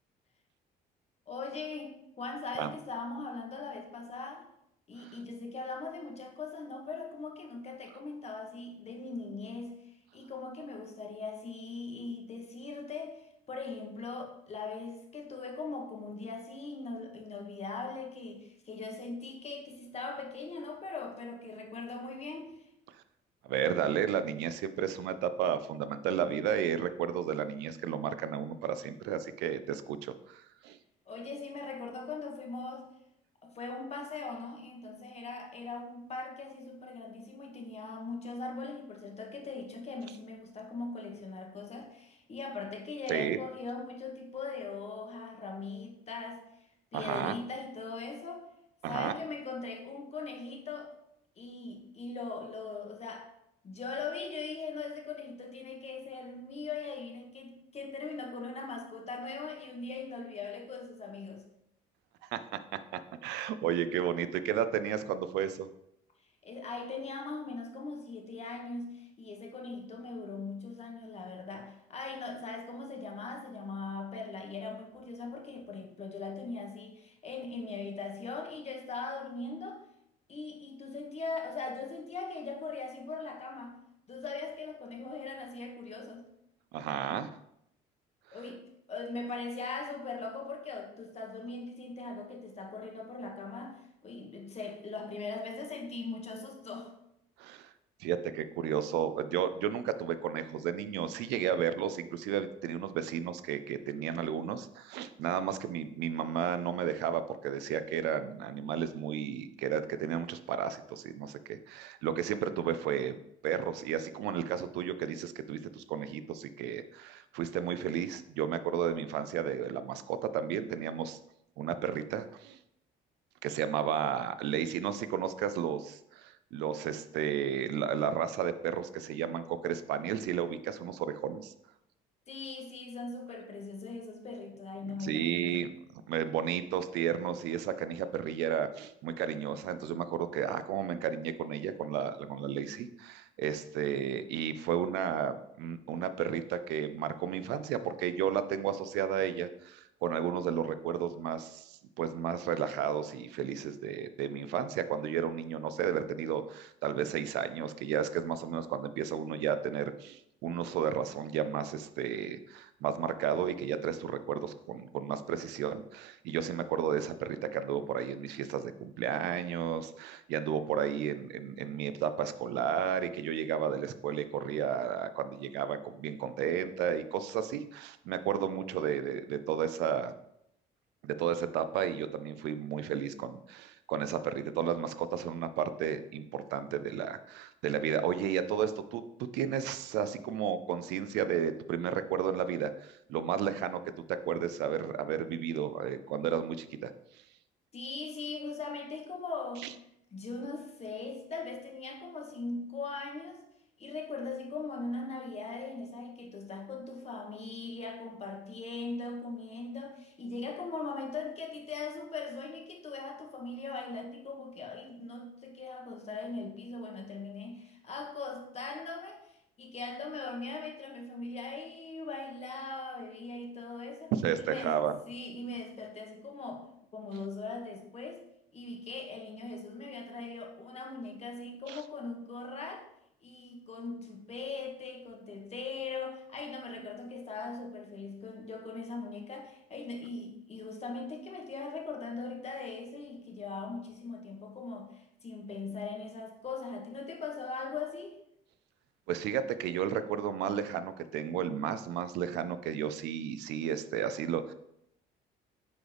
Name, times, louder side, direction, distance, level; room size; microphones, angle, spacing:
voice 1, 1.3-4.5 4.9-22.7 31.1-32.9 33.4-46.4 46.9-48.5 48.9-50.9 51.4-53.3 53.6-61.4 66.4-79.8 80.3-83.8 84.1-86.3 88.3-96.9 132.3-135.7 197.7-199.7 200.1-203.4 203.8-224.1 224.4-224.8 225.1-226.7 226.9-228.2 228.5-232.9 233.2-248.2, left 4 dB, 40° left, 1.4 m, -40 dB
voice 2, 23.4-30.8 43.1-43.4 46.9-47.4 48.8-49.1 62.3-62.5 63.2-65.7 86.7-87.3 97.4-97.7 98.0-113.1 113.4-121.2 121.6-122.6 123.4-131.5 135.0-135.7 136.1-180.1 181.0-189.0 189.3-193.8 194.2-196.9 199.6-199.7 224.2-225.0 231.7-231.8 249.1-254.5, right 9 dB, 90° right, 0.5 m, -33 dB
9.6 x 4.0 x 3.4 m
cardioid pair, 110°, 17 cm